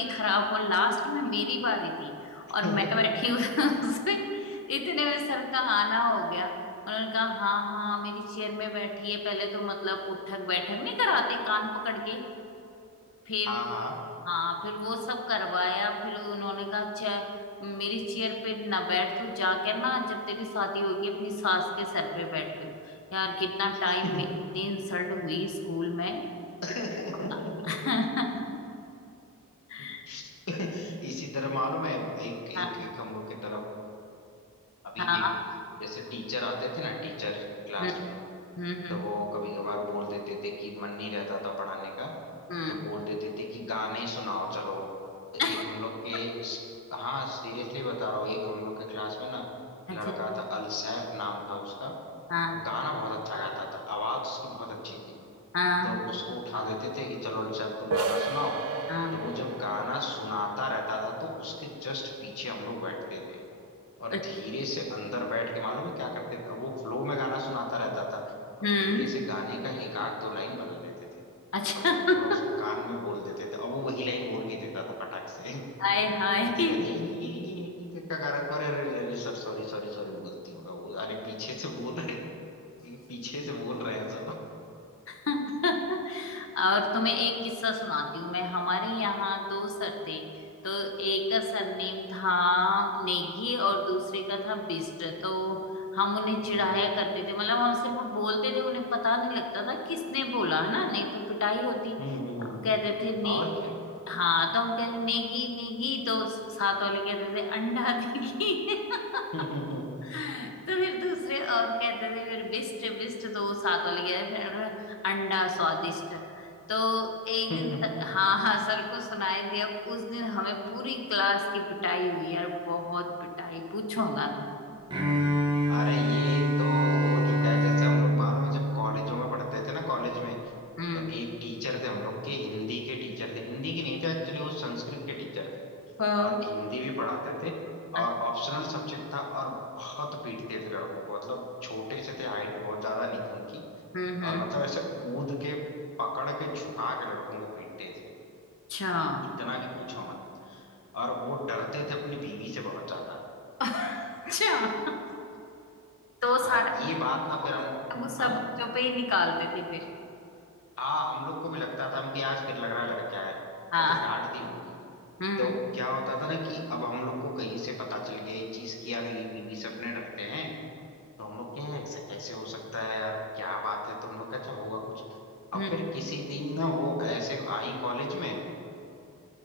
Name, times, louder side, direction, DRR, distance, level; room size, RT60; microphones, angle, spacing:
voice 1, 0.0-6.5 6.9-12.2 13.3-13.6 14.3-17.3 17.6-24.2 24.5-26.2 27.2-27.4 27.6-28.6 29.7-30.0 32.5-32.7 35.0-35.3 37.8-37.9 38.6-39.0 42.5-42.8 45.4-45.6 49.9-50.2 52.3-52.7 55.5-56.0 58.9-59.2 64.1-64.2 68.6-69.1 71.5-72.2 75.8-76.8 85.1-90.2 90.6-102.0 102.5-103.5 104.1-109.3 110.1-117.7 118.0-124.5 130.8-131.1 136.0-136.4 137.9-138.1 143.9-144.4 148.7-149.3 153.6-155.0 156.2-156.9 157.9-159.8 163.7-164.0 165.2-165.6 175.5-175.7, left 3 dB, 65° left, 5 dB, 1.1 m, -29 dB
voice 2, 2.6-2.9 13.4-14.0 24.0-24.3 26.6-27.8 29.8-33.6 34.8-35.2 35.8-38.1 38.9-42.1 42.7-44.9 45.3-46.6 46.9-49.5 49.9-52.0 52.5-55.2 55.8-58.6 59.1-63.4 64.0-68.2 68.9-70.9 71.7-71.9 72.1-72.3 72.6-75.7 76.4-82.2 82.8-84.4 96.5-96.8 102.0-102.6 103.2-103.7 109.3-109.9 117.5-118.0 125.7-130.4 130.9-135.7 136.2-137.5 137.9-143.6 144.2-145.7 146.0-148.0 149.4-150.6 150.9-153.2 156.4-157.8 158.2-158.4 160.8-163.4 163.9-164.8 165.4-170.5 171.2-174.9 175.5-178.4, left 2 dB, 90° left, 2 dB, 1.6 m, -34 dB
sound 1, 57.9-63.4, right 4 dB, 70° right, 0.6 m, -36 dB
Bowed string instrument, 124.9-129.8, equal, 20° right, 1.3 m, -26 dB
13.5 x 9.3 x 4.3 m, 2.6 s
head